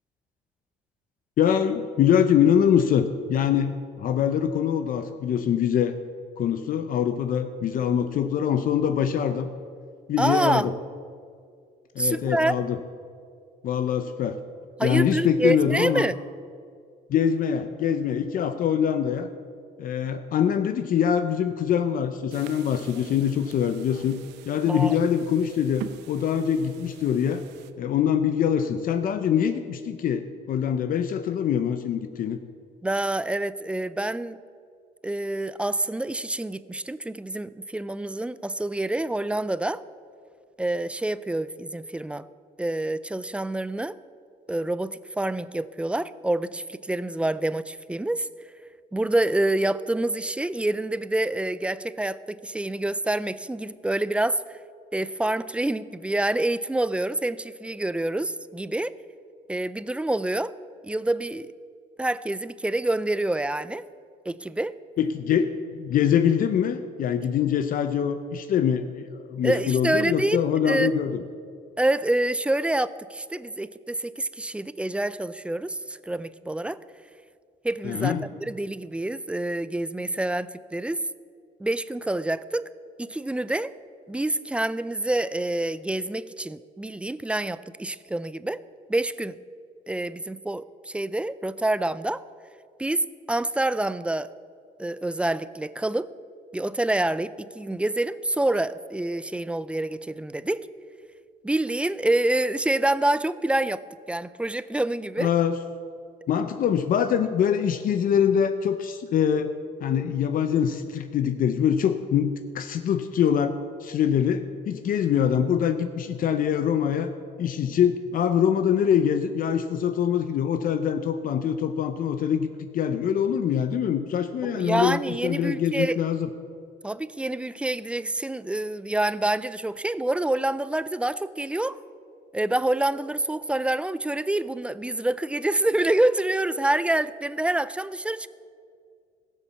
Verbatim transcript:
Ya Hülya'cığım inanır mısın? Yani haberlere konu oldu artık biliyorsun vize konusu. Avrupa'da vize almak çok zor ama sonunda başardım. Vizeyi Aa, aldım. Evet evet süper. aldım. Vallahi süper. Yani hiç Hayırdır, beklemiyordum gezmeye ama mi? gezmeye, gezmeye iki hafta Hollanda'ya. Ee, annem dedi ki ya bizim kuzen var işte senden bahsediyor. Seni de çok sever biliyorsun. Ya dedi Aa, Hülya ile bir konuş dedi. O daha önce gitmişti oraya. Ee, ondan bilgi alırsın. Sen daha önce niye gitmiştin ki Hollanda'ya? Ben hiç hatırlamıyorum ha senin gittiğini. da evet, e, ben e, aslında iş için gitmiştim. Çünkü bizim firmamızın asıl yeri Hollanda'da. E, şey yapıyor bizim firma. E, çalışanlarını e, robotik farming yapıyorlar. Orada çiftliklerimiz var, demo çiftliğimiz. Burada e, yaptığımız işi yerinde bir de e, gerçek hayattaki şeyini göstermek için gidip böyle biraz e, farm training gibi, yani eğitim alıyoruz. Hem çiftliği görüyoruz gibi e, bir durum oluyor. Yılda bir herkesi bir kere gönderiyor yani ekibi. Peki ge- gezebildin mi? Yani gidince sadece o işle mi E, meşgul işte oldun öyle yoksa değil. Hollanda'yı E, gördün? Evet, e, şöyle yaptık işte. Biz ekipte sekiz kişiydik. Ecel çalışıyoruz Scrum ekip olarak. Hı Hepimiz hı. zaten böyle deli gibiyiz. E, gezmeyi seven tipleriz. Beş gün kalacaktık. İki günü de biz kendimize e, gezmek için bildiğin plan yaptık, iş planı gibi. Beş gün e, bizim fo- şeyde Rotterdam'da. Biz Amsterdam'da e, özellikle kalıp bir otel ayarlayıp iki gün gezelim. Sonra e, şeyin olduğu yere geçelim dedik. Bildiğin e, şeyden daha çok plan yaptık, yani proje planı gibi. Aa, mantıklı olmuş. Bazen böyle iş gezilerinde çok e, yani yabancıların strict dedikleri böyle çok kısıtlı tutuyorlar süreleri. Hiç gezmiyor adam. Buradan gitmiş İtalya'ya, Roma'ya iş için. Abi Roma'da nereye gezdin? Ya iş fırsatı olmadı ki diyor. Otelden toplantıya, toplantıdan otele gittik geldik. Öyle olur mu ya değil mi? Saçma yani. Oraya Yani gitmişken yeni bir biraz gezmek ülke, lazım. tabii ki yeni bir ülkeye gideceksin. E, yani bence de çok şey. Bu arada Hollandalılar bize daha çok geliyor. E, ben Hollandalıları soğuk zannederdim ama hiç öyle değil. Bunla, biz rakı gecesine bile götürüyoruz. Her geldiklerinde her akşam dışarı çık.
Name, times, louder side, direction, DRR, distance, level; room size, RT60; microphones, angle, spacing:
voice 1, 1.4-3.7 4.0-5.9 6.4-9.5 10.1-10.7 12.0-12.8 13.6-14.4 14.8-16.1 17.1-19.3 19.8-24.2 24.5-27.4 27.8-32.4 65.0-71.2 77.8-78.2 105.2-105.6 106.3-109.5 109.8-117.1 117.4-126.3, left 8 dB, 55° left, 9 dB, 0.7 m, -24 dB
voice 2, 10.2-10.7 12.0-12.5 14.8-16.1 24.6-25.0 32.8-34.4 35.0-39.8 40.6-42.3 42.6-44.0 44.5-48.3 48.9-54.4 54.9-58.9 59.5-60.5 60.8-61.5 62.0-63.8 64.3-64.7 69.4-70.9 71.8-76.8 77.6-78.1 78.4-81.0 81.6-82.6 83.0-83.7 84.1-88.6 88.9-89.4 89.9-92.2 92.8-94.3 94.8-96.1 96.5-100.7 101.4-105.3 124.4-126.0 126.8-131.8 132.3-138.3, right 1 dB, 5° right, 16 dB, 0.4 m, -27 dB
sound 1, 22.3-27.7, right 11 dB, 85° right, 0.8 m, -44 dB
16.0 x 7.2 x 6.9 m, 2.2 s
cardioid pair, 110°, 17 cm